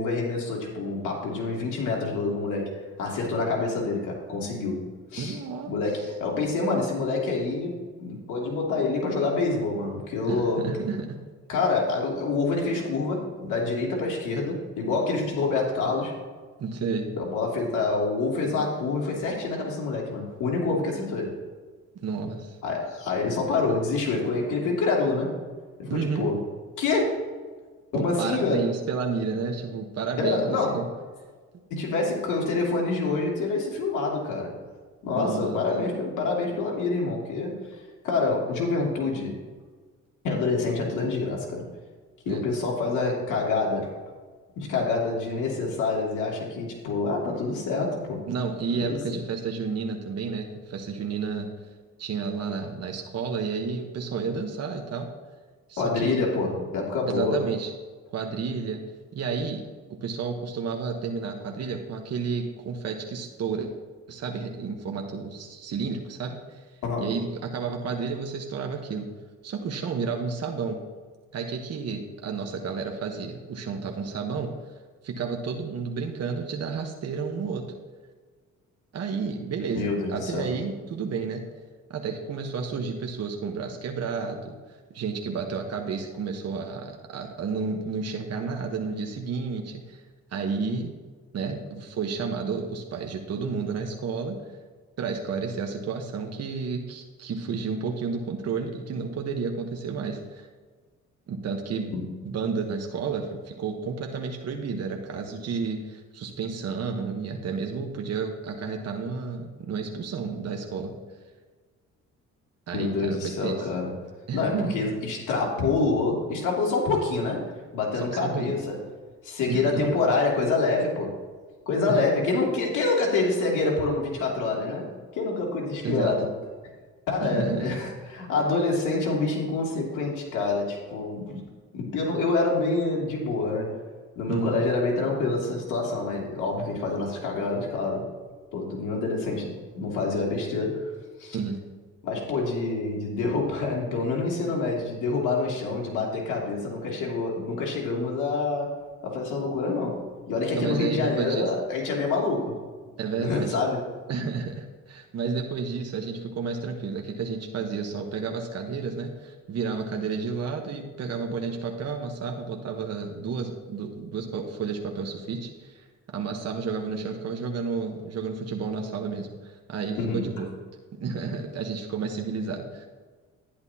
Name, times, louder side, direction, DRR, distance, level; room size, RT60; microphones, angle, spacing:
voice 1, 0.0-5.4 5.7-10.6 11.5-16.1 17.2-21.4 22.6-25.4 25.8-26.4 26.8-27.2 27.9-28.6 30.2-30.8 31.7-34.5 35.0-39.4 40.2-41.6 42.2-43.9 44.6-48.2 48.8-49.2 55.8-57.4 66.8-67.1 79.7-80.6 101.9-102.1 112.7-113.9 114.3-118.8 119.2-121.2 121.7-126.3 127.1-131.4 131.7-133.8 134.2-138.1 138.5-140.9 141.2-141.4 142.0-150.0 150.3-152.6 153.2-153.8 170.0-170.4, left 3 dB, 80° left, -2 dB, 2.8 m, -27 dB
voice 2, 5.2-5.7 10.3-11.2 16.6-17.1 22.0-22.6 25.9-26.3 27.9-30.9 35.2-35.6 42.3-42.4 48.3-51.5 52.0-55.1 55.7-56.2 57.1-57.7 58.1-58.8 59.1-59.6 60.0-63.7 64.1-66.6 67.0-69.1 69.4-70.8 71.3-74.5 75.0-77.6 78.9-81.4 81.9-84.5 84.9-90.0 90.3-90.9 91.3-94.4 95.0-100.5 101.3-110.9 112.7-113.7 114.3-114.8 117.9-118.6 119.5-119.8 121.9-122.0 125.8-126.2 127.2-127.8 134.3-134.7 141.3-141.6 150.5-151.5 153.0-153.6 154.1-170.5 171.0-172.9, right 5 dB, 55° right, 3 dB, 1.2 m, -31 dB
11.5 x 10.5 x 2.9 m, 1.4 s
cardioid pair, 90°, 30 cm